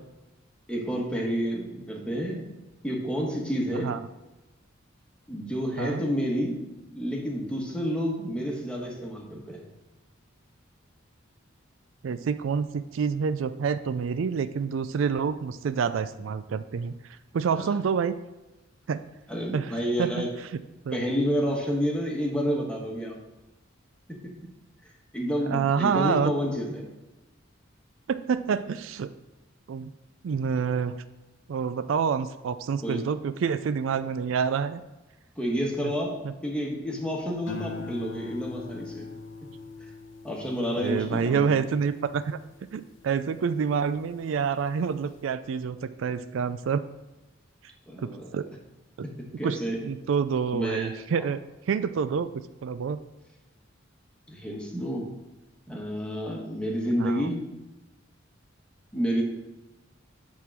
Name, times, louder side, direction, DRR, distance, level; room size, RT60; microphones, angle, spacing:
voice 1, 0.7-2.4 2.8-3.9 5.3-6.6 6.9-9.6 17.6-17.7 19.3-20.3 20.9-23.2 24.1-24.3 25.1-26.9 32.8-33.0 35.4-39.0 40.2-41.5 47.9-48.3 49.4-49.8 50.5-50.9 51.2-51.3 54.3-55.0 55.7-57.5 58.9-59.2, equal, 5° left, -1 dB, 1.3 m, -29 dB
voice 2, 12.0-16.9 17.3-18.2 18.9-19.0 19.5-19.7 20.0-20.2 20.9-21.0 25.5-26.3 28.1-29.1 29.7-29.9 30.2-31.0 31.5-34.8 40.8-42.4 42.7-46.8 48.0-48.4 49.4-49.6 49.8-51.4 51.7-53.0 57.0-57.3, right 6 dB, 75° right, 13 dB, 0.4 m, -27 dB
sound 1, 37.5-44.0 44.5-44.9, left 4 dB, 70° left, 0.8 m, -42 dB
8.6 x 3.8 x 6.0 m, 1.0 s
head